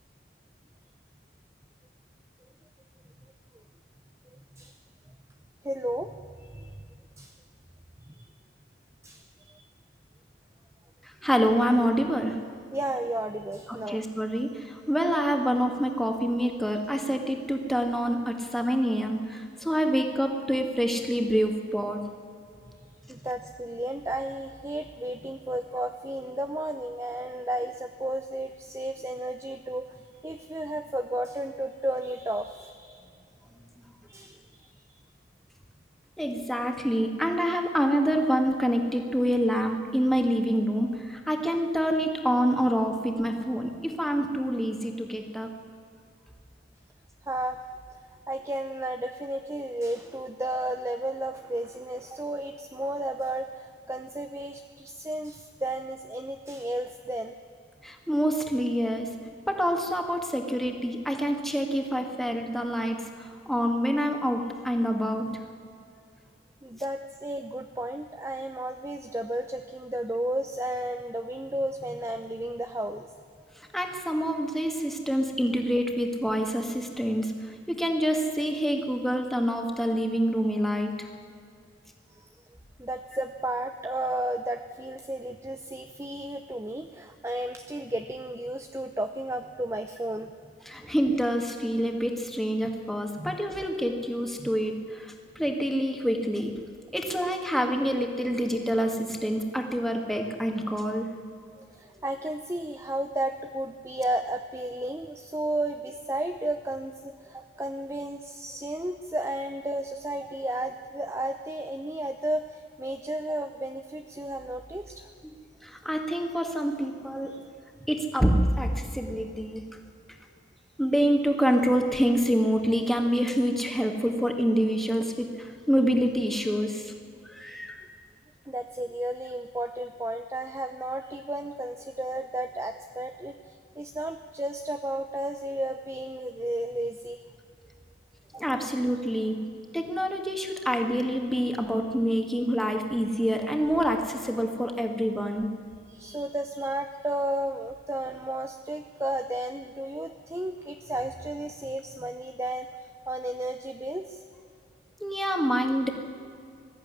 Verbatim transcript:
Hello. Hello, I'm audible. Yeah, you're audible Okay, now. sorry. Well, I have one of my coffee maker. I set it to turn on at seven a m. So I wake up to a freshly brewed pot. That's brilliant. I hate waiting for coffee in the morning, and I suppose it saves energy too if you have forgotten to turn it off. Exactly. And I have another one connected to a lamp in my living room. I can turn it on or off with my phone if I'm too lazy to get up. Ha, I can uh, definitely relate to the level of craziness. So it's more about conservation than is anything else then. Mostly, yes, but also about security. I can check if I felt the lights on when I'm out and about. That's a good point. I am always double checking the doors and the windows when I am leaving the house. And some of these systems integrate with voice assistants. You can just say, "Hey Google, turn off the living room light." That's a part uh, that feels a little safety to me. I am still getting used to talking up to my phone. It does feel a bit strange at first, but you will get used to it pretty quickly. It's like having a little digital assistant at your beck and call. I can see how that would be uh, appealing. So, beside uh, cons- conventions and uh, society, are, th- are there any other major uh, benefits you have noticed? I think for some people, it's about accessibility. Being to control things remotely can be huge helpful for individuals with mobility issues. That's a really important point. I have not even considered that aspect. It is not just about us uh, being la- lazy. Absolutely. Technology should ideally be about making life easier and more accessible for everyone. So the smart uh, thermostat, uh, then, do you think it actually saves money than on energy bills? Yeah, mind.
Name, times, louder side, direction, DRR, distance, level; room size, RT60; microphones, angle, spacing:
voice 1, 4.3-4.8 5.6-6.1 6.4-6.8 7.2-7.4 8.0-8.3 9.0-9.6 12.7-14.0 23.1-33.1 34.1-34.7 47.2-47.6 48.3-57.3 66.6-73.1 82.1-82.3 82.8-90.3 93.2-93.4 94.4-94.5 101.6-115.1 117.3-117.4 127.4-127.6 128.5-137.2 138.3-138.4 145.9-154.2, right 1 dB, 15° right, 7 dB, 0.7 m, -33 dB
voice 2, 11.0-12.4 13.9-22.0 36.2-45.5 57.8-59.1 59.5-65.4 73.6-81.1 90.7-96.5 96.9-101.1 115.6-117.4 117.9-119.6 120.8-126.9 127.3-127.8 138.4-139.4 139.7-145.5 155.0-155.9, equal, ahead, 3 dB, 2.0 m, -27 dB
20.5 x 14.5 x 9.8 m, 2.4 s
head